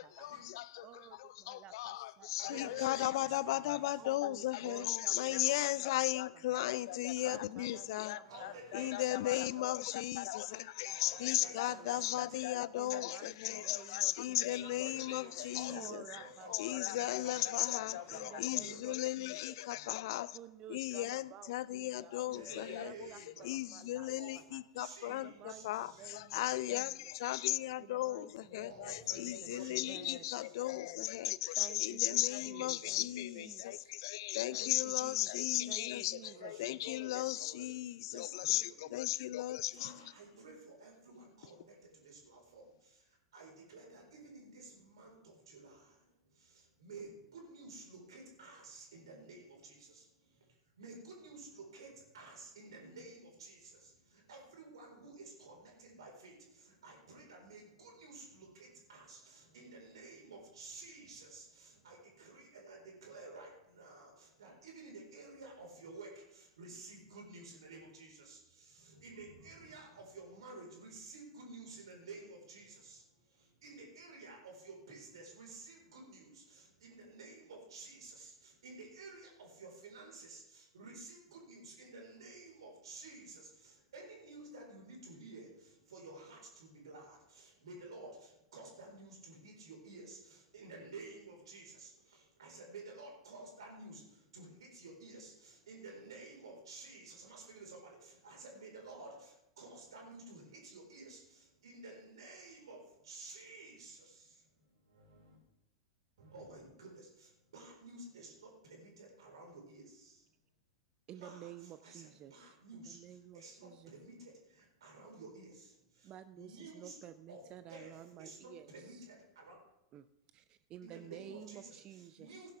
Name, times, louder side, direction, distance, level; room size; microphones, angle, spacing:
voice 1, 0.0-0.8 1.5-20.3 20.7-23.1 23.4-40.0, left 16 dB, 50° left, 0.4 m, -36 dB
voice 2, 0.8-3.0 3.3-3.4 3.7-6.6 6.9-10.0 10.5-12.3 12.8-14.7 15.0-15.1 15.4-27.1 27.8-30.4 30.7-31.0 31.6-33.9 34.5-36.6 111.1-112.6 112.9-114.0 116.0-119.1 119.9-120.1 120.3-122.5, right 11 dB, 30° right, 0.6 m, -54 dB
voice 3, 2.4-4.0 7.2-7.8 8.2-9.4 10.9-12.4 13.5-13.7 14.5-16.6 16.9-18.8 22.3-24.4 24.8-26.5 28.4-30.5 32.0-33.6 36.2-38.9 39.7-101.2 101.6-104.4 104.9-105.4 106.2-110.3 111.2-111.5 111.8-117.0 117.3-117.4 117.7-117.9 118.2-119.5 120.8-122.5, right 2 dB, 65° right, 4.4 m, -53 dB
16.0 x 11.0 x 3.4 m
figure-of-eight pair, 95°, 3 cm